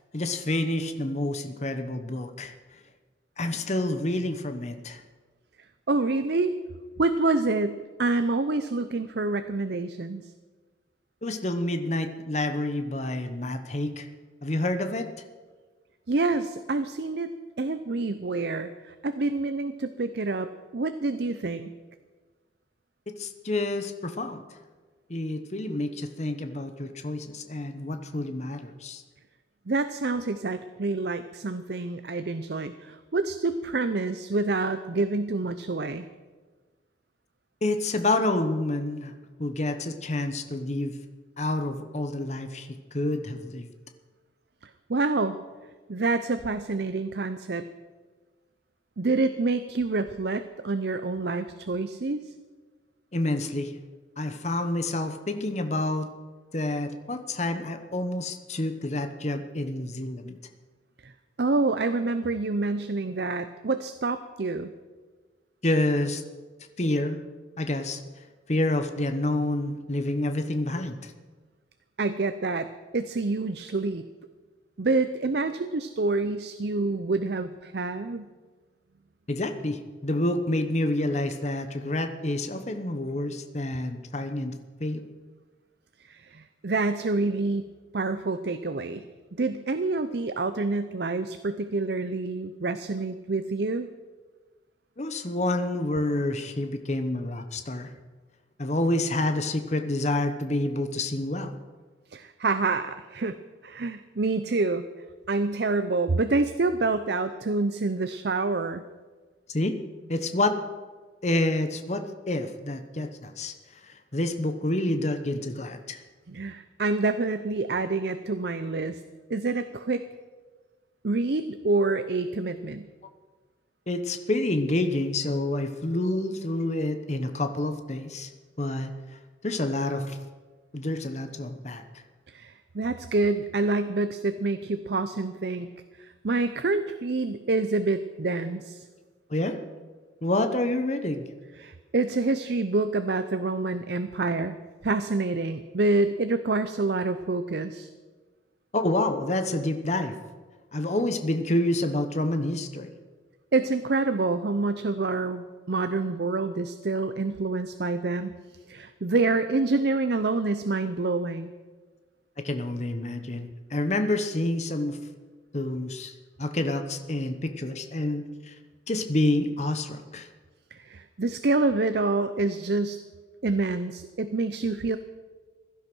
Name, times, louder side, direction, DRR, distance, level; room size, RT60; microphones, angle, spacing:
voice 1, 0.1-2.5 3.4-5.0 11.2-14.1 14.4-15.1 23.2-24.4 25.1-29.0 37.6-39.1 39.4-40.9 41.4-43.7 53.1-53.7 54.2-56.1 56.5-60.4 65.6-66.2 66.8-67.2 67.6-68.0 68.5-71.1 79.3-84.5 84.8-85.0 95.0-97.9 98.6-101.5 109.5-109.8 110.1-110.5 111.2-113.5 113.8-116.0 123.9-128.3 128.6-128.9 129.4-130.2 130.7-131.8 139.3-139.6 140.2-141.2 148.7-150.2 150.7-152.9 162.4-165.0 165.5-166.1 166.4-168.5 168.9-170.3, left 1 dB, 35° left, 8 dB, 1.0 m, -28 dB
voice 2, 5.9-6.5 7.0-10.2 16.1-17.3 17.6-21.7 29.7-36.1 44.6-45.4 45.9-47.7 49.0-52.2 61.0-61.1 61.4-64.7 72.0-74.0 74.8-78.3 86.1-89.1 89.4-93.9 102.1-103.4 103.6-104.8 105.3-108.8 116.3-119.0 119.3-120.0 121.0-122.9 132.3-135.7 136.0-138.8 141.6-144.6 144.8-147.9 153.5-158.3 158.7-161.5 170.7-173.0 173.4-175.0, right 3 dB, 60° right, 11 dB, 0.6 m, -27 dB
16.0 x 12.0 x 6.2 m, 1.4 s
head